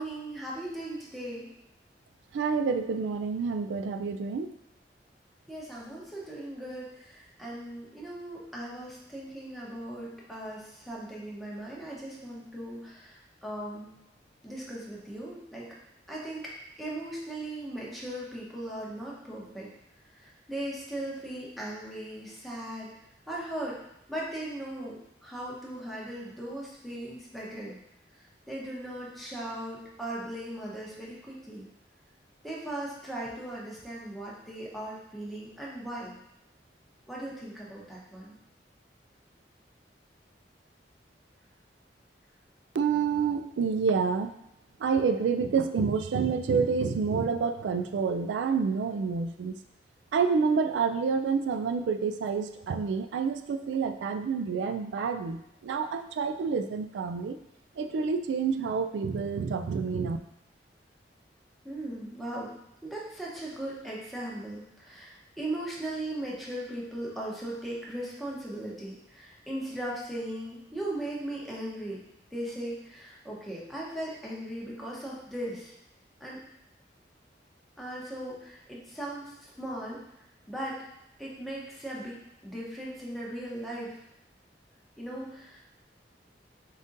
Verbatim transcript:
Morning. How are you doing today? Hi, very good morning. I'm good. How are you doing? Yes, I'm also doing good. And you know, I was thinking about uh, something in my mind. I just want to um, discuss with you. Like, I think emotionally mature people are not perfect. They still feel angry, sad, or hurt, but they know how to handle those feelings better. They do not shout or blame others very quickly. They first try to understand what they are feeling and why. What do you think about that one? Mm, yeah, I agree because emotional maturity is more about control than no emotions. I remember earlier when someone criticized me, I used to feel attacked and react badly. Now I try to listen calmly. It really changed how people talk to me now. Hmm, wow, that's such a good example. Emotionally mature people also take responsibility. Instead of saying, "You made me angry," they say, "Okay, I felt angry because of this." And also, it sounds small, but it makes a big difference in a real life. You know,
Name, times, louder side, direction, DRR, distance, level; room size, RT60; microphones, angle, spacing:
voice 1, 0.0-1.5 5.5-13.9 14.4-15.7 16.1-16.5 16.8-19.7 20.2-22.9 23.3-23.8 24.1-27.8 28.5-31.7 32.4-36.2 37.1-38.3 61.6-62.6 62.8-72.0 72.3-75.7 76.2-76.4 77.8-80.1 80.5-80.8 81.2-84.0 85.0-85.6, right 1 dB, ahead, -6 dB, 0.9 m, -38 dB
voice 2, 2.3-4.5 42.7-44.3 44.8-49.5 50.1-57.4 57.8-60.2, right 5 dB, 85° right, 8 dB, 0.3 m, -28 dB
3.8 x 3.6 x 2.6 m, 0.81 s
head